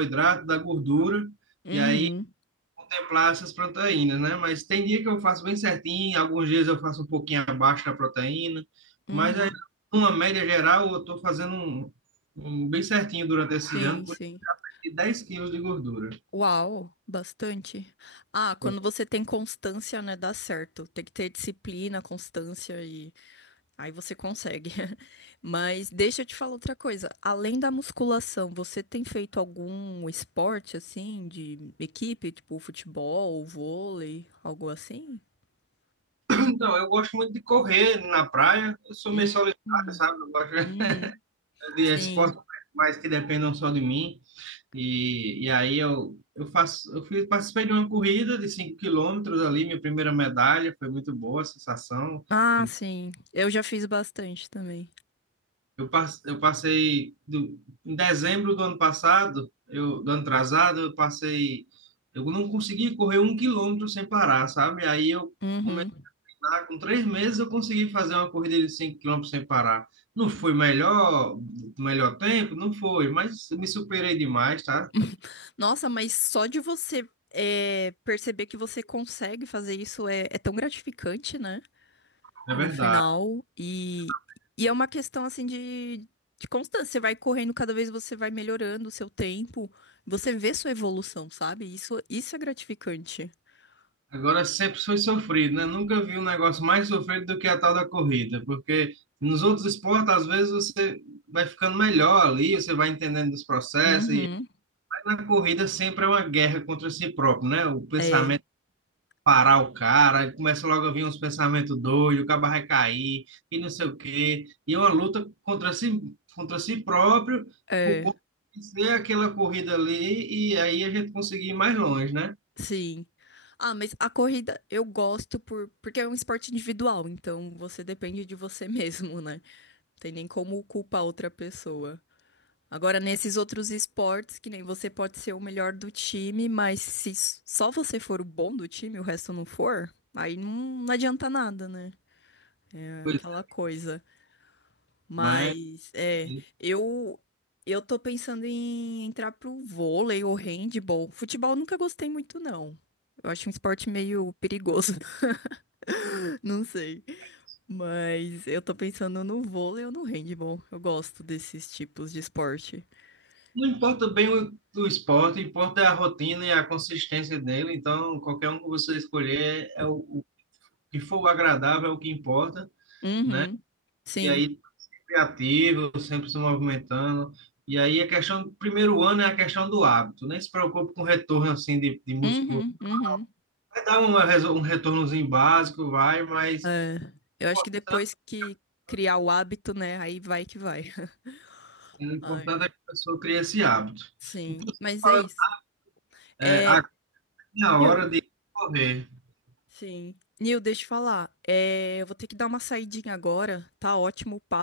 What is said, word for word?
carboidrato, da gordura, uhum. e aí contemplar essas proteínas, né? Mas tem dia que eu faço bem certinho, alguns dias eu faço um pouquinho abaixo da proteína, uhum. mas aí, numa média geral, eu estou fazendo um, um bem certinho durante esse sim, ano, porque sim. já perdi dez quilos de gordura. Uau, bastante. Ah, quando você tem constância, né, dá certo. Tem que ter disciplina, constância e aí você consegue. Mas deixa eu te falar outra coisa. Além da musculação, você tem feito algum esporte, assim, de equipe? Tipo futebol, vôlei, algo assim? Então, eu gosto muito de correr na praia. Eu sou meio solitário, sabe? Eu gosto hum, de esporte mais que dependam só de mim. E, e aí eu, eu, faço, eu fui, participei de uma corrida de cinco quilômetros ali, minha primeira medalha. Foi muito boa a sensação. Ah, sim. Eu já fiz bastante também. Eu passei, eu passei do, em dezembro do ano passado, eu, do ano atrasado, eu passei, eu não consegui correr um quilômetro sem parar, sabe? Aí eu uhum. comecei a treinar, com três meses eu consegui fazer uma corrida de cinco quilômetros sem parar. Não foi melhor, melhor tempo? Não foi, mas me superei demais, tá? Nossa, mas só de você é, perceber que você consegue fazer isso é, é tão gratificante, né? É verdade. No final, e... E é uma questão, assim, de, de constância. Você vai correndo, cada vez você vai melhorando o seu tempo. Você vê sua evolução, sabe? Isso, isso é gratificante. Agora, sempre foi sofrido, né? Nunca vi um negócio mais sofrido do que a tal da corrida. Porque nos outros esportes, às vezes, você vai ficando melhor ali, você vai entendendo os processos. Uhum. E... Mas na corrida sempre é uma guerra contra si próprio, né? O pensamento... É. Parar o cara, aí começa logo a vir uns pensamentos doidos, o cara vai cair, e não sei o quê. E é uma luta contra si, contra si próprio, é. por vencer aquela corrida ali, e aí a gente conseguir ir mais longe, né? Sim. Ah, mas a corrida eu gosto por, porque é um esporte individual, então você depende de você mesmo, né? Não tem nem como culpar outra pessoa. Agora, nesses outros esportes, que nem você pode ser o melhor do time, mas se só você for o bom do time e o resto não for, aí não, não adianta nada, né? É aquela coisa. Mas, é, eu, eu tô pensando em entrar pro vôlei ou handball. Futebol eu nunca gostei muito, não. Eu acho um esporte meio perigoso. Não sei. Mas eu tô pensando no vôlei ou no handball. Eu gosto desses tipos de esporte. Não importa bem o, o esporte, importa a rotina e a consistência dele. Então, qualquer um que você escolher, é o, o que for agradável é o que importa, uhum. né? Sim. E aí, sempre ativo, sempre se movimentando. E aí, a questão do primeiro ano é a questão do hábito. Nem se preocupe com retorno assim de, de músculo. Uhum, uhum. Vai dar um, um retornozinho básico, vai, mas... É. Eu acho que depois que criar o hábito, né, aí vai que vai. O importante é que a pessoa crie esse hábito. Sim, então, mas é isso. É, é... A minha hora de correr. Sim. Nil, deixa eu falar. É, eu vou ter que dar uma saidinha agora. Tá ótimo o papo.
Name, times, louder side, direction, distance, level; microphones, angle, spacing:
voice 1, 0.0-1.3 1.7-2.1 2.8-8.6 9.1-9.5 9.9-11.9 12.4-14.2 14.4-14.6 14.8-16.2 18.6-18.7 36.3-41.1 41.6-52.2 52.6-52.7 55.8-57.6 57.8-61.6 62.1-65.3 65.7-65.8 66.4-69.9 70.2-74.9 82.4-83.1 84.1-84.2 94.1-98.9 99.2-104.3 104.9-108.4 109.3-113.2 113.5-117.5 117.9-118.1 118.6-122.4 143.0-143.2 145.2-145.5 146.3-146.4 163.5-170.2 170.9-172.7 173.3-173.5 174.2-174.5 175.1-177.3 177.7-182.6 182.9-183.2 183.7-186.7 187.5-188.0 192.0-194.8 195.0-195.6 196.4-196.8 197.5-198.2 198.5-199.1, right 4 dB, 80° right, 1.3 m, -25 dB
voice 2, 1.7-2.3 9.1-9.5 13.7-14.4 16.3-23.5 23.8-35.2 39.1-39.3 39.7-40.0 40.6-41.1 41.9-42.3 52.3-54.9 65.4-66.0 74.9-77.1 77.3-81.6 82.5-84.1 84.6-86.1 86.5-89.7 90.1-93.3 103.8-104.5 108.0-108.3 117.7-118.1 122.6-123.0 123.3-129.7 130.0-132.0 132.7-141.9 142.7-144.0 145.1-147.2 147.7-152.8 153.2-155.6 155.9-157.4 157.7-162.8 169.8-169.9 173.0-173.6 174.1-174.4 182.2-183.3 186.6-187.1 187.4-188.5 188.9-191.9 192.2-192.5 194.3-195.3 196.1-196.8 197.8-198.1 199.7-200.1 200.4-204.6, left 2 dB, 55° left, 7.7 m, -30 dB
head